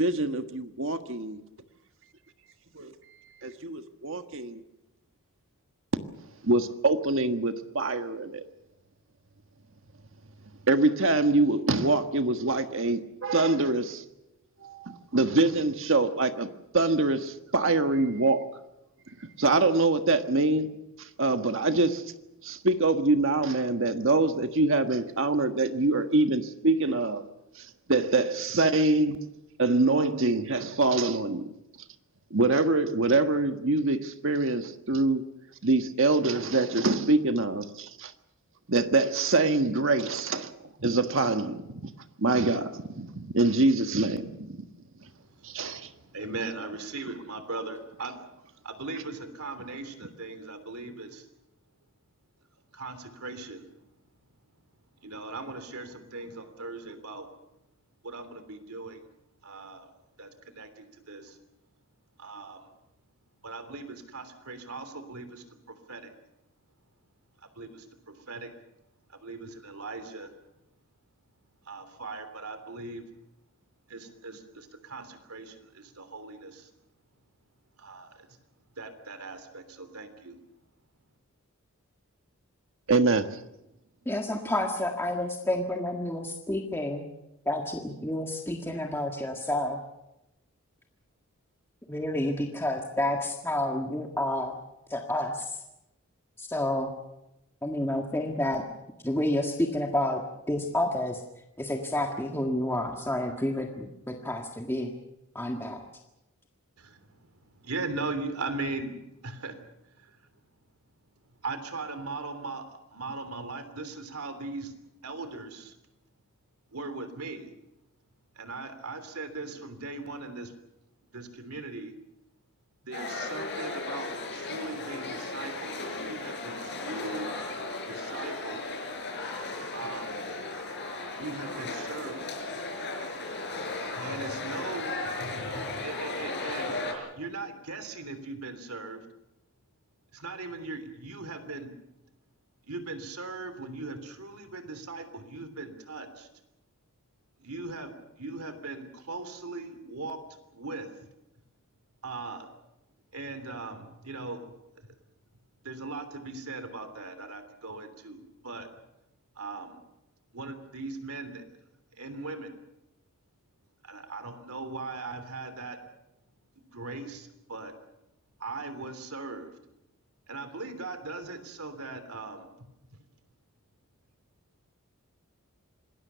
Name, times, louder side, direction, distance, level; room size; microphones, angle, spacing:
voice 1, 0.0-1.4 2.7-2.9 3.4-4.6 6.4-8.4 10.7-14.0 14.6-16.5 16.7-18.5 19.4-22.0 22.4-27.2 27.6-29.3 29.6-31.5 32.3-35.2 35.6-38.1 38.7-40.5 40.8-41.9 42.2-44.6 45.4-45.9 82.9-83.3, right 2 dB, 60° right, 1.6 m, -25 dB
voice 2, 45.2-48.1 48.6-51.2 52.7-53.6 55.0-57.3 58.0-59.0 59.4-59.9 60.2-60.3 60.5-61.4 62.2-62.7 63.4-65.4 65.9-66.1 67.4-68.5 69.1-70.3 71.7-73.0 73.9-76.7 77.8-78.3 78.8-80.4 106.8-107.3 107.6-108.9 109.2-109.5 110.0-110.2 111.4-112.7 112.9-114.7 115.0-115.7 116.7-117.5 118.3-120.5 121.1-121.9 122.8-127.3 127.9-128.6 129.7-130.2 131.2-132.3 133.9-139.0 140.1-141.7 142.7-146.3 147.4-147.9 148.2-150.2 150.5-150.9 152.0-152.5 153.1-154.5 155.6-158.7 159.4-159.8 160.3-161.5 162.0-162.5 163.8-165.8 166.7-167.7 168.4-169.5 170.3-172.5, right 3 dB, 85° right, 3.3 m, -39 dB
voice 3, 84.0-87.0 87.4-89.8 91.9-94.6 94.9-95.6 96.4-96.9 97.6-98.6 99.0-100.2 100.5-101.2 101.6-104.9 105.3-105.8, left 1 dB, 10° left, 1.8 m, -29 dB
sound 1, 122.9-136.9, left 2 dB, 50° left, 5.7 m, -36 dB
26.5 x 20.0 x 7.0 m
head